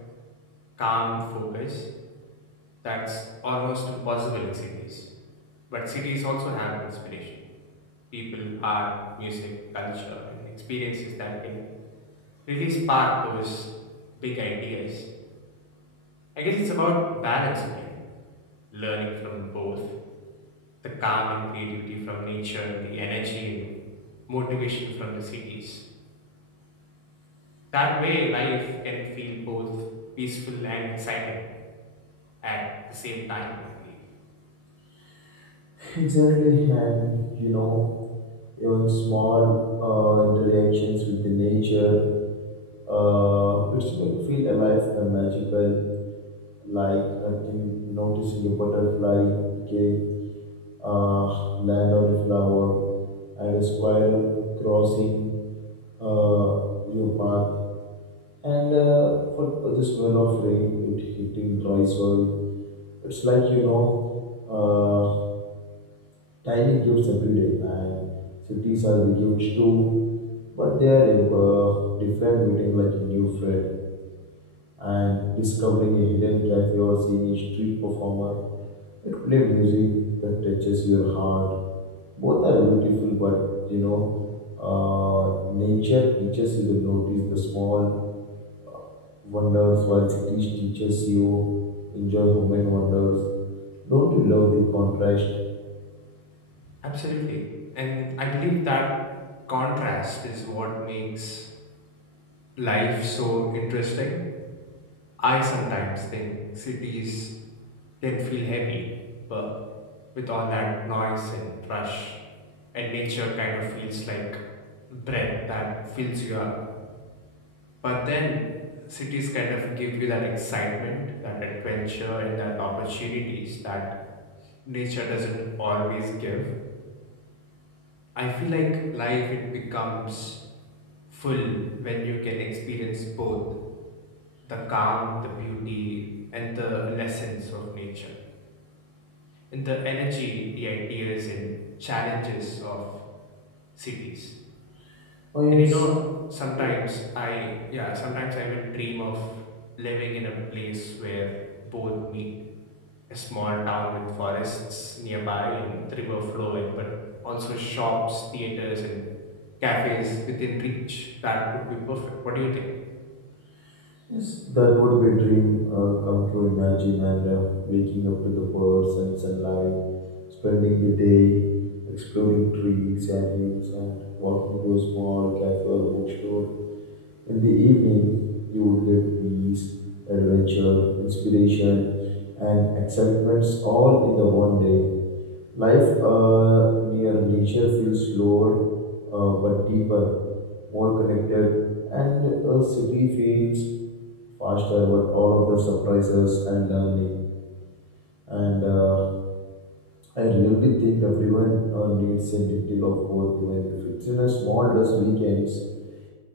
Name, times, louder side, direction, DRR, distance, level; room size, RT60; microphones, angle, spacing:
voice 1, 0.8-1.9 2.8-5.1 5.7-7.3 8.1-8.9 9.2-11.6 12.5-13.7 14.2-15.1 16.4-18.0 18.7-19.8 20.8-23.7 24.3-25.8 27.7-29.7 30.2-31.4 32.4-32.6 32.9-33.9 96.8-97.4 97.8-98.9 99.5-101.5 102.6-104.2 105.2-107.3 108.0-108.8 109.3-109.5 110.2-112.2 112.7-114.2 114.9-115.7 115.9-116.5 117.8-118.5 118.8-123.8 124.7-126.5 128.2-130.4 131.1-133.4 134.5-136.0 136.3-138.1 139.5-141.5 141.8-142.8 143.8-144.3 145.5-145.9 146.3-149.3 149.8-151.3 151.6-152.3 153.1-156.9 157.2-159.0 159.6-162.6, left 1 dB, 70° left, -1 dB, 1.7 m, -28 dB
voice 2, 35.8-37.8 38.6-39.5 39.8-42.0 42.9-45.8 46.6-49.3 49.7-49.9 50.8-52.8 53.4-54.2 54.6-55.3 56.0-56.6 56.8-57.4 58.4-60.9 61.3-62.3 63.0-63.9 64.5-65.1 66.4-68.0 68.5-69.9 70.5-73.7 74.8-78.4 79.2-79.8 80.2-81.4 82.2-83.3 83.7-84.0 84.6-87.9 89.2-91.4 91.9-93.1 93.8-95.2 145.3-145.8 146.6-146.7 164.1-169.7 170.4-171.4 172.1-176.4 177.3-178.1 178.5-179.6 180.1-181.8 182.4-182.6 182.9-184.8 185.5-188.6 189.1-190.1 190.7-191.5 191.9-193.6 194.4-197.1 198.3-199.0 200.1-203.7 204.0-205.6, left 1 dB, 40° right, -7 dB, 0.5 m, -21 dB
6.9 x 2.6 x 5.2 m, 1.5 s
omnidirectional pair, 2.2 m